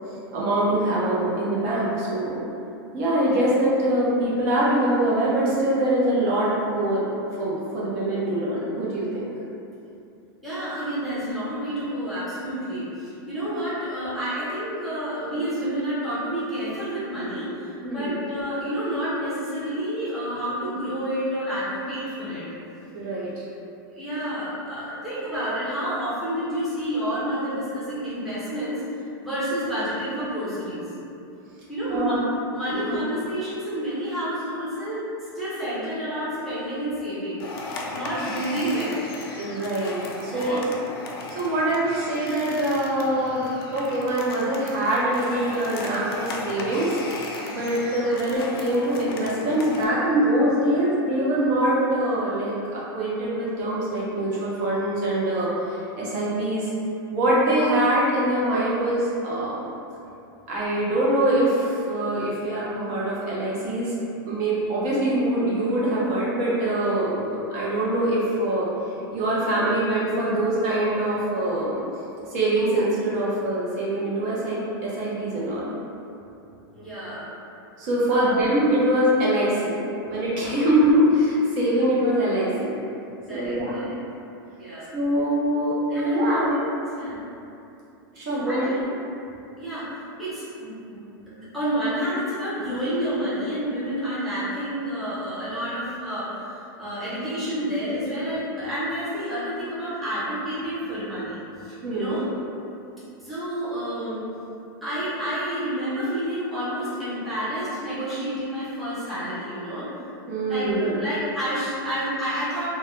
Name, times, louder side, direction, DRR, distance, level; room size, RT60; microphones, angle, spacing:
voice 1, 0.3-2.4 2.9-7.1 7.4-9.3 17.8-18.1 22.9-23.4 31.9-32.2 32.9-33.0 39.4-40.6 41.3-46.9 47.5-56.7 57.1-59.7 60.5-63.9 64.3-68.7 69.1-71.8 72.3-75.7 77.8-79.7 80.1-82.7 83.3-83.9 84.9-86.6 88.2-88.9 101.8-102.2 110.3-111.0, right 1 dB, 45° right, -7 dB, 0.5 m, -23 dB
voice 2, 10.4-22.5 23.9-30.9 31.7-32.2 32.5-35.0 35.3-39.0 40.3-40.6 48.0-48.2 76.2-77.3 78.1-78.3 83.3-83.9 84.6-84.9 85.9-86.6 87.0-87.2 88.2-88.8 89.2-91.0 91.3-102.3 103.2-104.2 104.8-110.0 110.4-112.6, equal, ahead, -14 dB, 0.6 m, -29 dB
sound 1, 37.4-49.9, left 2 dB, 90° left, 0.4 m, -36 dB
2.2 x 2.0 x 2.9 m, 2.7 s
supercardioid pair, 165°, 12 cm